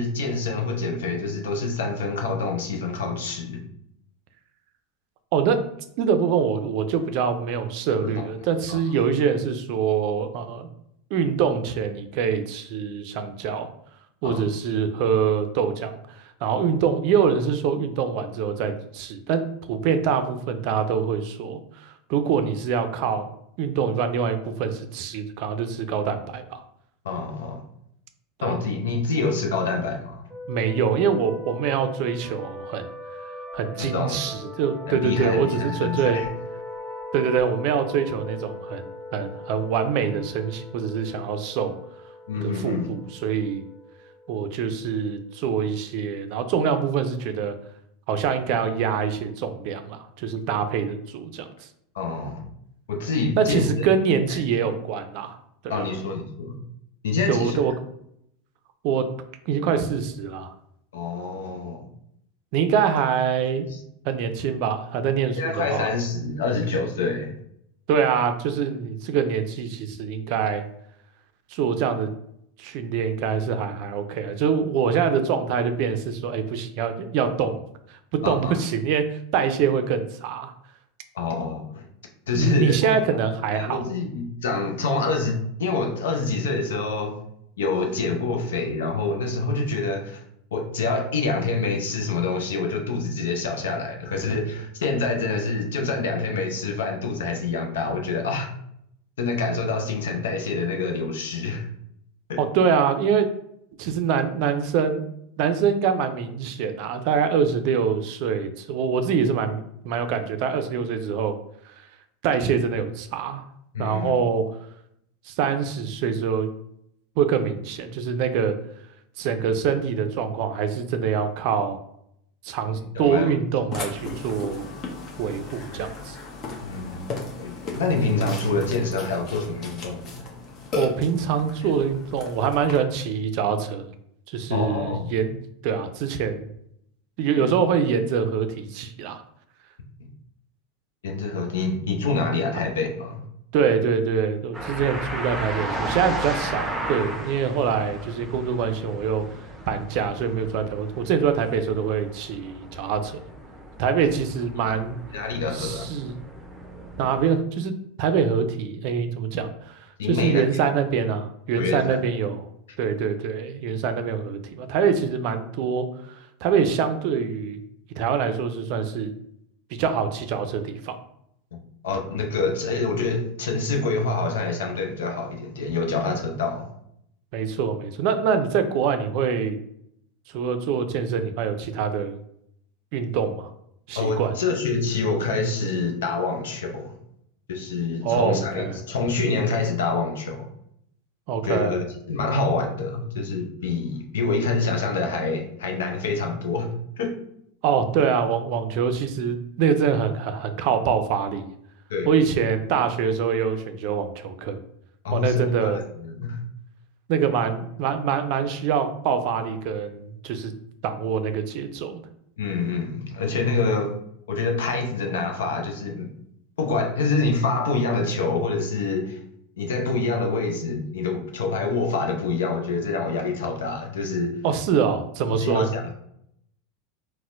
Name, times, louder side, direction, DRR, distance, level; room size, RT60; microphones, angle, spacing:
voice 1, 0.0-3.6 8.0-8.3 8.7-8.8 14.2-14.4 27.0-27.6 28.4-30.3 33.8-34.2 34.9-36.3 42.3-42.9 51.9-52.5 52.9-53.9 54.3-54.4 55.7-56.6 57.0-57.6 60.9-61.8 63.7-63.8 65.4-67.3 78.2-78.6 81.1-81.8 82.3-82.9 83.5-87.2 87.6-90.2 90.5-98.5 99.2-101.7 102.3-102.4 113.7-114.2 122.7-123.3 126.6-127.1 127.4-130.2 134.5-135.1 137.3-137.5 140.0-140.1 141.0-143.3 154.6-154.7 155.1-156.0 160.0-160.4 161.6-161.8 171.5-171.6 171.8-176.7 184.0-186.9 187.5-190.5 191.4-196.7 197.0-197.2 201.9-202.1 205.0-206.4 212.4-213.9 214.3-216.1 216.6-219.2 219.6-224.3 225.3-225.9, left 4 dB, 85° left, 4 dB, 0.5 m, -26 dB
voice 2, 6.0-10.7 11.1-13.7 14.2-16.0 16.4-19.4 19.7-23.3 23.6-26.6 28.4-28.5 30.5-32.9 33.5-36.2 37.1-41.7 42.4-43.6 44.3-47.5 48.1-51.7 53.4-55.4 55.6-55.9 57.3-57.7 58.8-59.0 59.5-60.5 62.5-63.6 64.0-65.9 67.9-70.6 71.5-72.1 72.6-77.6 77.9-79.0 79.3-80.5 82.3-83.8 102.4-103.3 103.8-105.0 105.4-111.4 112.2-113.4 113.8-114.4 115.3-116.5 117.2-118.6 119.2-121.8 122.4-124.7 125.2-126.2 130.7-133.9 134.3-136.5 137.2-139.2 142.5-142.6 143.5-149.2 149.7-153.2 153.8-155.0 155.5-156.1 157.0-159.8 160.1-162.5 162.8-167.6 168.0-169.1 169.8-171.0 177.3-179.6 180.3-182.2 182.9-183.5 183.9-184.3 188.0-188.8 191.3-191.8 197.6-201.4 202.1-204.6 205.1-205.8 207.1-210.5 210.8-212.0 224.4-225.7, right 7 dB, 60° right, 9 dB, 0.4 m, -24 dB
sound 1, 30.3-45.6, left 2 dB, 5° left, 1.4 m, -39 dB
Burping eructation, 123.7-132.8, left 3 dB, 40° left, 0.7 m, -36 dB
sound 2, 144.5-157.3, right 1 dB, 10° right, 0.7 m, -35 dB
4.2 x 2.1 x 2.5 m, 0.73 s
hypercardioid pair, 100°, 0 cm